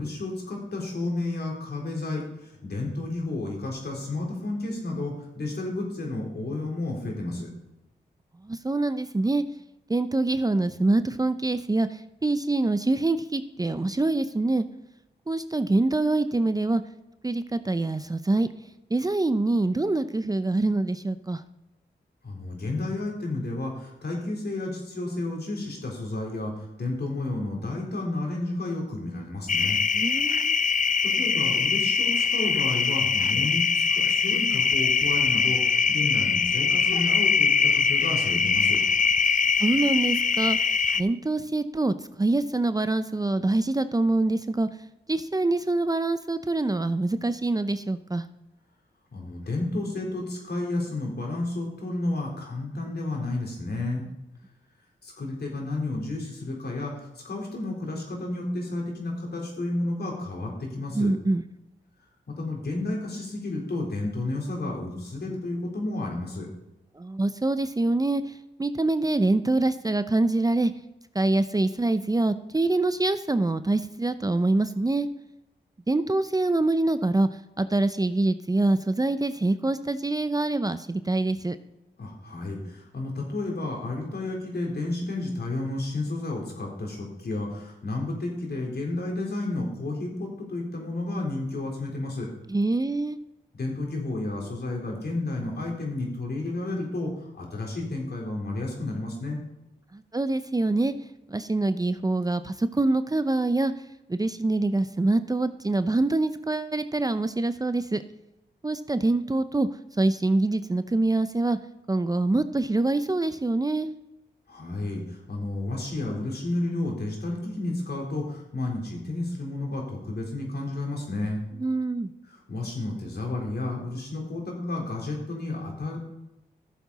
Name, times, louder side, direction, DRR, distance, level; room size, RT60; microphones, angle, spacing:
voice 1, 0.0-7.5 22.2-29.8 31.0-38.8 49.1-54.1 55.0-61.1 62.3-66.5 82.0-92.3 93.5-99.4 114.5-121.5 122.3-126.0, left 2 dB, 60° left, -1 dB, 3.9 m, -31 dB
voice 2, 8.4-9.4 9.9-14.7 15.3-16.8 17.2-18.5 18.9-21.4 29.9-30.5 39.6-40.6 41.0-44.7 45.1-48.3 60.9-61.4 67.0-70.7 71.1-75.1 75.9-77.3 77.6-81.6 92.5-93.2 99.9-100.9 101.3-103.7 104.1-108.0 108.6-109.7 110.0-111.6 111.9-113.9 121.6-122.1, right 2 dB, 20° right, 11 dB, 0.6 m, -25 dB
sound 1, 29.5-41.0, left 5 dB, 45° left, 0.6 m, -23 dB
13.5 x 7.2 x 4.2 m, 0.95 s
cardioid pair, 45°, 19 cm